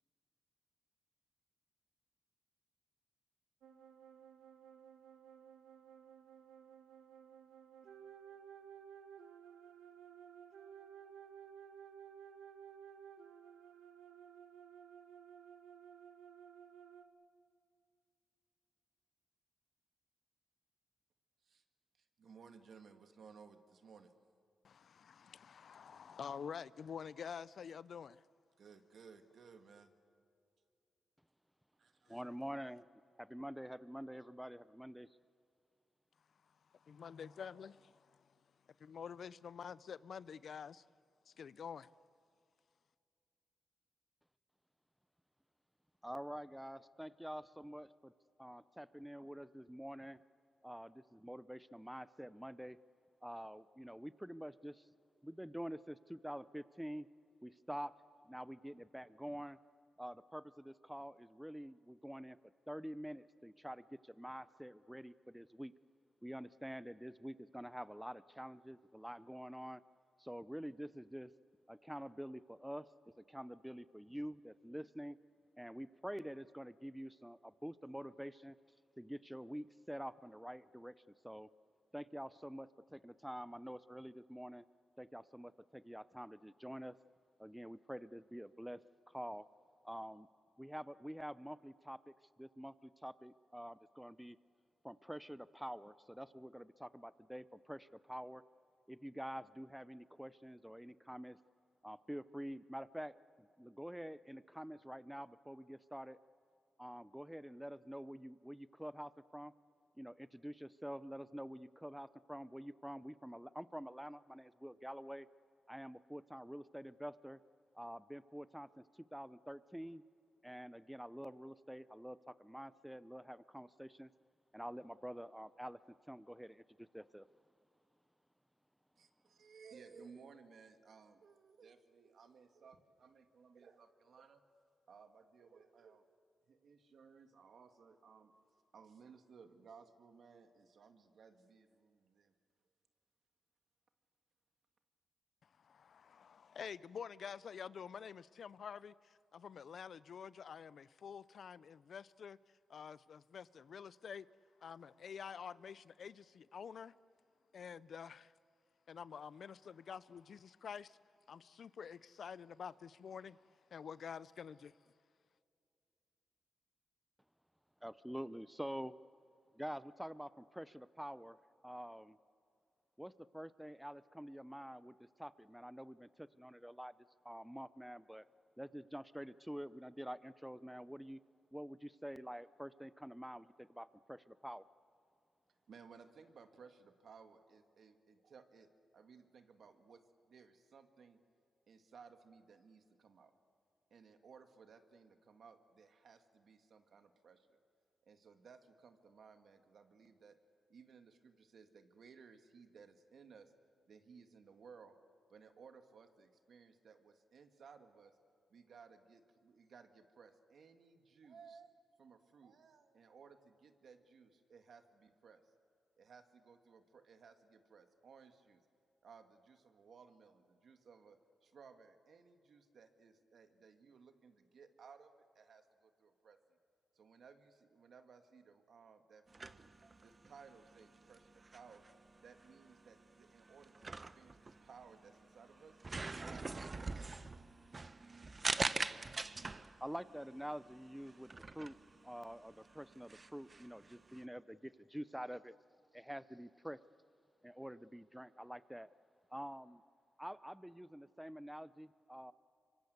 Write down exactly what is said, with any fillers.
Good morning, gentlemen. What's going on with this morning? All right. Good morning, guys. How y'all doing? Good, good, good, man. Morning, morning. Happy Monday. Happy Monday, everybody. Happy Monday. Happy Monday, family. Happy Motivational Mindset Monday, guys. Let's get it going. All right, guys. Thank y'all so much for uh, tapping in with us this morning. Uh, this is Motivational Mindset Monday. Uh, you know, we pretty much just, we've been doing this since two thousand fifteen. We stopped. Now we're getting it back going. Uh, the purpose of this call is really, we're going in for thirty minutes to try to get your mindset ready for this week. We understand that this week is going to have a lot of challenges. There's a lot going on. So really, this is just accountability for us. It's accountability for you that's listening. And we pray that it's going to give you some a boost of motivation to get your week set off in the right direction. So thank y'all so much for taking the time. I know it's early this morning. Thank y'all so much for taking y'all time to just join us. Again, we pray that this be a blessed call. Um, we have a, we have monthly topics. This monthly topic uh, is going to be from pressure to power. So that's what we're going to be talking about today, from pressure to power. If you guys do have any questions or any comments, uh, feel free. Matter of fact, go ahead in the comments right now before we get started. Um, go ahead and let us know where you where you clubhousing from. You know, introduce yourself. Let us know where you clubhousing from. Where you from? We from. I'm from Atlanta. My name is Will Galloway. I am a full-time real estate investor. Uh, been full-time since two thousand thirteen. And again, I love real estate. I love talking mindset. Love having conversations. And I'll let my brother um, Alex and Tim go ahead and introduce themselves. Yeah, good morning, man. Um, definitely, I'm in South, I'm in Columbia, South Carolina. Um, I deal with um, insurance. I also, um, I'm a minister of the gospel, man, and so I'm just glad to be in the room today. Hey, good morning, guys. How y'all doing? My name is Tim Harvey. I'm from Atlanta, Georgia. I am a full-time investor, uh, invest in real estate. I'm an A I automation agency owner, and uh, and I'm a minister of the gospel of Jesus Christ. I'm super excited about this morning and what God is going to do. Absolutely. So, guys, we're talking about from pressure to power. Um, what's the first thing, Alex, come to your mind with this topic, man? I know we've been touching on it a lot this uh, month, man, but let's just jump straight into it. We done did our intros, man. What do you, what would you say, like, first thing come to mind when you think about from pressure to power? Man, when I think about pressure to power, it, it, it, tell, it I really think about what's, there is something inside of me that needs to come out. And in order for that thing to come out, there has to be some kind of pressure. And so that's what comes to mind, man, because I believe that even in the scripture says that greater is he that is in us than he is in the world. But in order for us to experience that what's inside of us, we gotta get we gotta get pressed. Any juice from a fruit, in order to get that juice, it has to be pressed. It has to go through a it has to get pressed. Orange juice, uh, the juice of a watermelon, the juice of a strawberry, any juice that is that, that you're looking to get out of it, it has to go through a pressing. So whenever you see, whenever I see the um, that this title says pressure to power, that means that in order to experience this power that's inside of us. I like that analogy you use with the fruit, uh, or the pressing of the fruit. You know, just being able to get the juice out of it, it has to be pressed in order to be drank. I like that. Um, I, I've been using the same analogy. Uh,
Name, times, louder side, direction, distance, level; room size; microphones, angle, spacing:
sound 1, 3.6-17.0, right 8 dB, 90° right, 1.4 m, -56 dB
voice 1, 22.2-24.1 28.6-29.9 31.8-32.2 129.0-134.4 134.9-136.0 136.5-138.3 138.7-142.3 185.7-188.7 188.9-190.0 190.3-191.2 191.7-193.3 193.9-197.5 198.0-200.4 200.7-203.5 203.9-204.9 205.3-208.1 208.5-211.7 212.0-215.4 216.0-218.6 219.0-221.2 221.4-225.1 225.4-226.4 227.0-229.6 230.0-231.8 232.2-235.8 236.1-237.2, right 6 dB, 70° right, 2.0 m, -60 dB
voice 2, 24.6-28.2 36.9-37.9 38.8-40.8 41.4-41.9 145.6-148.9 149.3-152.4 152.7-154.3 154.6-156.9 157.5-158.3 158.9-161.0 161.3-163.4 163.7-164.7, left 7 dB, 70° left, 0.5 m, -48 dB
voice 3, 32.1-32.9 33.2-35.1 46.0-48.1 48.4-50.2 50.6-52.8 53.2-54.9 55.2-57.1 57.4-57.9 58.2-59.6 60.0-62.4 62.7-65.7 66.2-69.8 70.2-71.3 71.7-72.9 73.2-75.2 75.6-78.6 79.0-80.9 81.2-81.5 81.9-84.6 85.0-87.0 87.4-88.8 89.1-89.4 89.8-90.3 90.6-94.4 94.8-98.4 98.9-101.4 101.8-106.2 106.8-109.5 110.0-115.3 115.7-117.4 117.8-118.8 119.1-120.0 120.4-124.1 124.5-125.8 126.1-127.3 129.8-130.1 167.8-168.9 169.5-171.4 171.6-172.2 173.0-176.9 177.2-178.2 178.6-181.2 181.5-184.6 239.8-241.8 242.0-245.5 245.9-246.8 247.4-248.9 249.3-249.8 250.2-252.3, equal, 5° right, 0.7 m, -47 dB
sound 2, 229.3-244.2, right 3 dB, 35° right, 0.9 m, -44 dB
24.5 x 24.5 x 8.2 m
cardioid pair, 65°, 0 cm